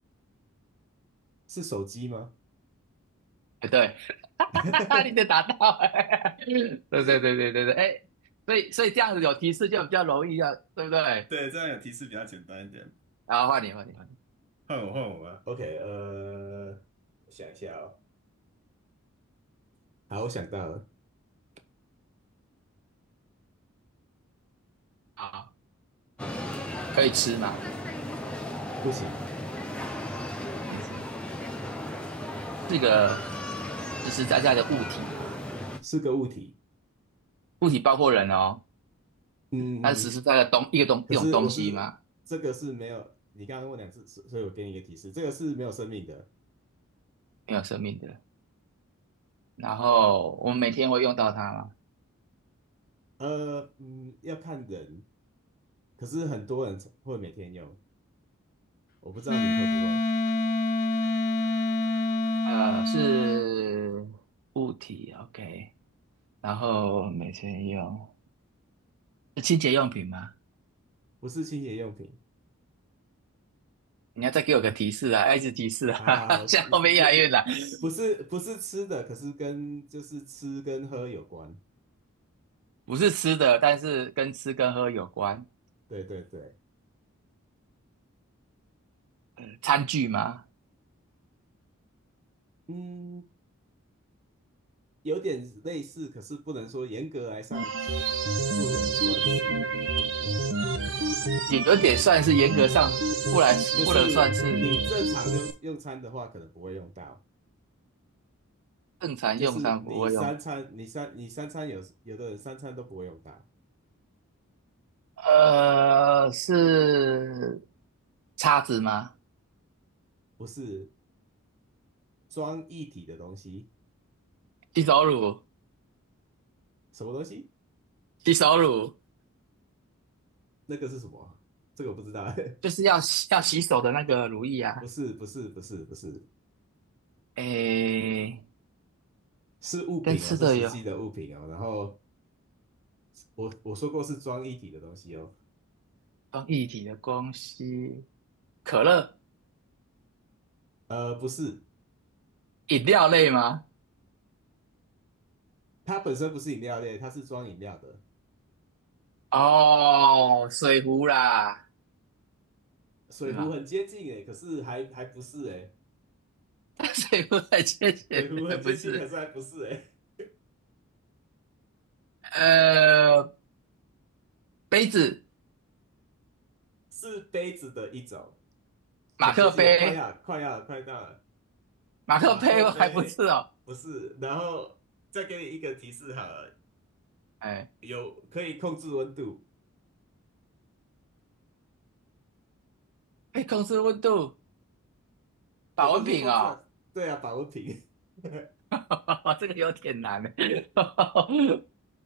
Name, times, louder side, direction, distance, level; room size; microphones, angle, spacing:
voice 1, 1.5-2.3 4.5-5.2 7.0-7.2 11.3-12.9 14.7-16.8 17.3-18.0 20.1-20.8 28.8-29.2 35.8-36.5 39.5-40.1 41.1-41.8 42.3-46.3 53.2-55.0 56.0-57.8 59.0-60.0 71.2-72.2 76.0-77.2 77.8-81.6 85.9-86.5 92.7-93.2 95.0-98.1 98.6-99.7 103.8-104.3 104.6-107.2 109.4-113.4 120.4-120.9 122.3-123.6 126.9-127.5 130.7-131.3 131.8-132.6 134.8-136.3 139.6-142.0 143.4-145.3 150.9-151.6 155.9-158.0 163.1-165.7 168.1-169.9 170.2-170.3 177.0-178.3 179.2-181.2 182.3-183.1 183.7-184.7 185.1-186.5 187.8-189.4 195.8-196.6 197.0-197.8 198.2-198.5, right 2 dB, 30° right, 0.7 m, -35 dB
voice 2, 3.6-4.2 4.7-8.0 8.5-11.2 13.3-13.9 25.2-25.4 26.9-27.6 30.7-31.0 32.7-33.2 34.0-35.4 37.6-38.6 39.8-41.9 47.5-48.2 49.6-51.7 62.4-64.1 64.6-65.7 66.4-68.1 69.4-70.3 74.2-77.8 82.9-85.4 89.4-90.4 101.5-103.0 103.3-104.6 109.0-110.3 115.2-117.6 118.4-119.1 124.8-125.4 128.3-128.9 132.6-134.8 137.4-138.4 140.1-140.8 146.3-148.0 148.7-149.1 152.7-153.6 159.3-161.6 163.3-163.5 166.8-168.2 168.7-169.0 172.3-173.3 174.7-175.2 179.2-179.9 182.1-183.4 187.4-187.7 193.3-194.3 195.8-196.5 198.7-201.6, right 8 dB, 90° right, 0.4 m, -23 dB
sound 1, 26.2-35.8, left 1 dB, 5° left, 0.6 m, -35 dB
Wind instrument woodwind instrument, 59.3-63.4, left 2 dB, 40° left, 0.7 m, -26 dB
sound 2, 97.5-105.5, right 4 dB, 60° right, 0.9 m, -28 dB
6.7 x 3.6 x 5.2 m
head